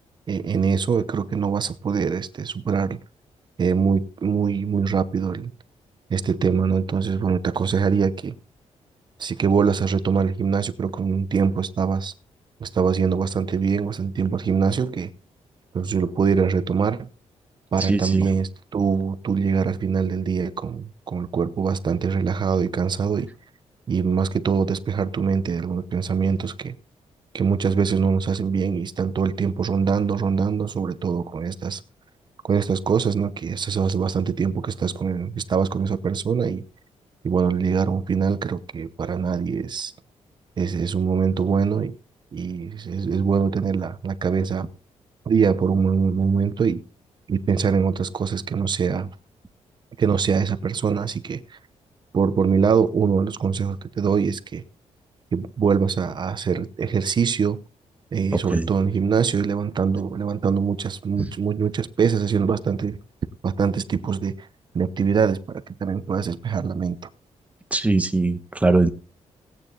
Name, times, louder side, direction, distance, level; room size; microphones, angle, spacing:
voice 1, 0.3-3.0 3.6-5.5 6.1-8.4 9.2-12.1 12.6-15.1 15.7-17.1 17.7-23.3 23.9-26.7 27.3-31.8 32.4-36.6 37.2-39.9 40.6-42.0 42.3-44.7 45.3-46.8 47.3-49.1 50.0-51.4 52.1-54.6 55.3-57.6 58.1-63.0 63.4-64.5 64.7-65.4 65.8-67.0, right 6 dB, 40° right, 0.8 m, -23 dB
voice 2, 17.8-18.3 58.5-58.7 61.2-61.3 67.7-68.9, right 3 dB, 10° right, 1.1 m, -21 dB
17.0 x 9.1 x 4.0 m
wide cardioid pair, 155°, 12 cm